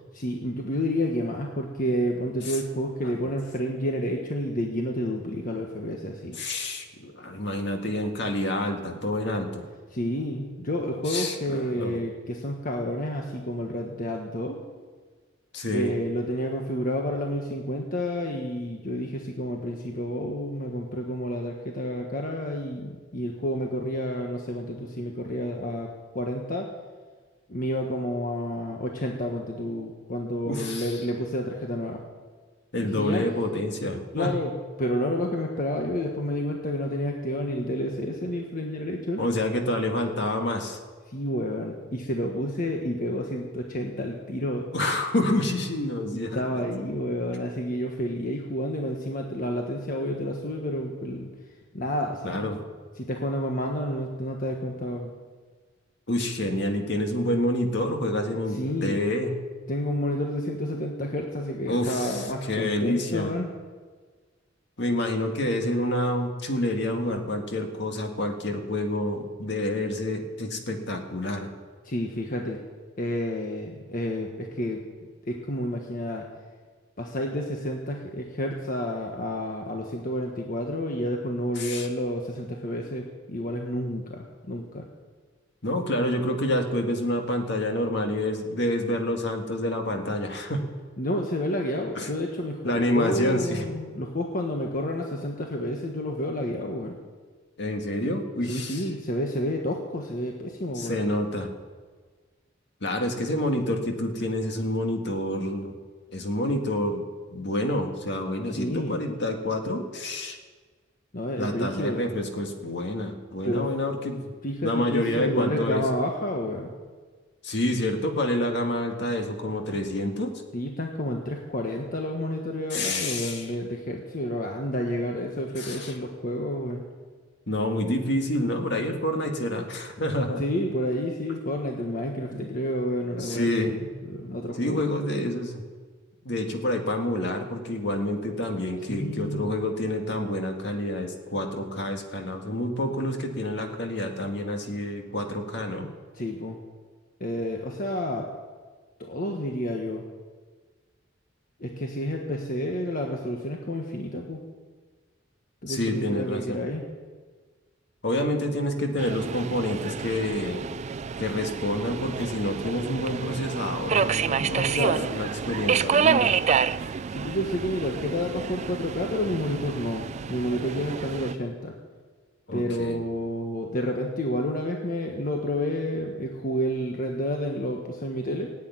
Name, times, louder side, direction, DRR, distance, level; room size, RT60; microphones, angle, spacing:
voice 1, 0.1-6.4 9.9-14.6 15.7-26.7 27.5-32.0 32.8-33.2 34.1-34.5 34.8-39.2 41.1-44.7 46.1-51.3 51.7-52.5 53.0-55.1 58.5-59.0 59.7-63.5 71.8-72.6 73.0-74.8 75.3-76.3 77.0-84.9 91.0-97.0 98.5-101.0 108.6-109.0 111.1-112.1 113.4-113.7 114.4-116.7 120.5-126.8 130.4-135.0 138.9-139.5 146.1-146.6 147.2-148.3 149.0-150.0 151.6-154.4 155.6-156.8 164.7-165.1 166.8-171.8 172.5-178.5, equal, 45° left, 1 dB, 1.3 m, -30 dB
voice 2, 6.3-9.6 11.1-12.0 15.5-15.9 30.5-30.9 32.7-34.3 39.2-40.8 44.7-46.7 52.2-52.6 56.1-59.4 61.7-63.3 64.8-71.5 81.6-81.9 85.6-90.6 91.9-92.1 92.6-93.7 97.6-98.8 100.7-101.5 102.8-105.7 106.1-107.0 107.3-110.4 111.4-114.3 114.6-115.8 117.4-120.3 122.7-123.5 125.6-125.9 127.5-130.4 132.3-132.5 133.2-133.7 134.6-135.6 136.2-145.9 155.7-156.6 158.0-160.7 161.2-166.4 172.5-173.0, left 1 dB, 60° left, 4 dB, 1.9 m, -28 dB
Subway metro underground, 159.0-171.3, right 6 dB, 35° right, 0.3 m, -28 dB
16.5 x 8.4 x 9.5 m, 1.5 s
head